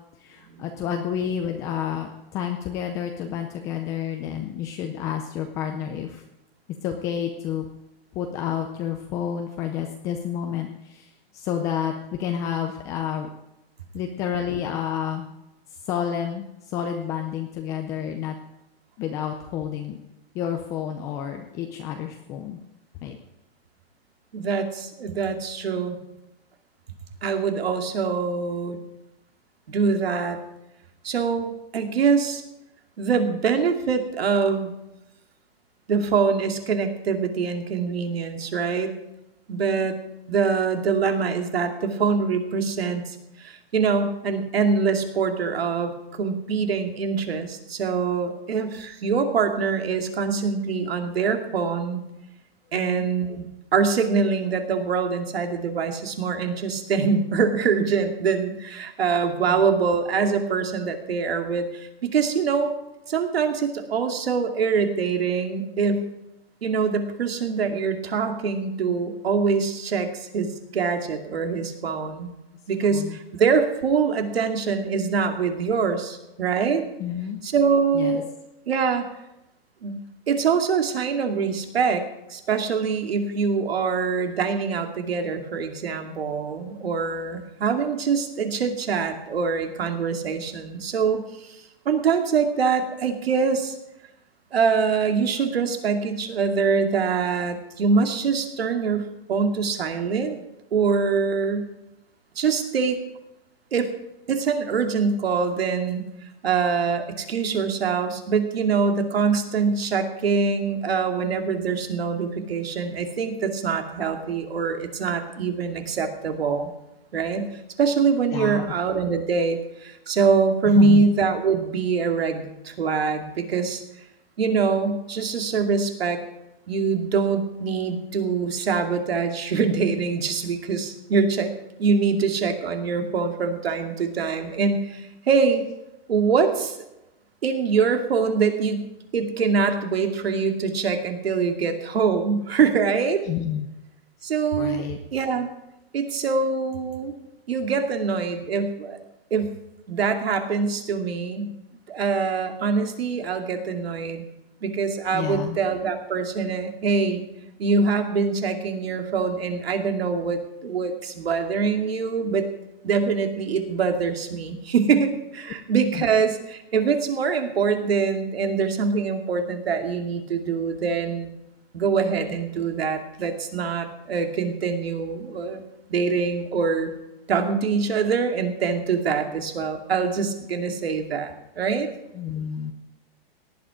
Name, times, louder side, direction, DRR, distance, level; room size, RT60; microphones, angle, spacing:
voice 1, 0.2-6.2 6.8-7.7 8.1-11.9 12.2-13.3 13.9-15.3 15.7-18.3 19.0-20.0 20.3-22.6 23.0-23.2 39.6-39.9 52.7-53.1 59.5-59.6 72.8-73.2 77.0-77.4 77.9-78.2 118.3-118.7 120.7-121.1 143.3-143.7 144.5-145.0 155.1-155.6 165.9-166.0 182.1-182.7, left 9 dB, 10° left, 4 dB, 0.4 m, -30 dB
voice 2, 24.3-26.0 27.2-28.8 29.7-30.4 31.0-32.4 33.0-34.7 35.9-38.9 39.5-39.9 40.3-43.0 43.4-52.0 52.7-53.5 53.7-62.7 63.1-66.1 66.6-72.3 72.7-76.8 77.4-78.2 78.7-79.1 79.8-80.0 80.3-82.0 82.3-91.6 91.9-93.7 94.5-100.4 100.7-101.7 102.4-103.0 103.7-103.9 104.3-106.0 106.4-116.7 117.1-117.5 117.8-123.8 124.4-126.2 126.7-131.5 131.8-135.6 136.1-136.8 137.4-138.8 139.1-143.2 144.2-145.5 145.9-147.1 147.5-149.0 149.3-149.5 149.9-151.5 151.9-154.2 154.6-157.2 157.6-162.4 162.8-171.3 171.7-175.6 175.9-176.9 177.3-181.9, right 5 dB, 80° right, 5 dB, 2.6 m, -24 dB
18.0 x 11.5 x 5.0 m, 0.92 s
hypercardioid pair, 160°, 30 cm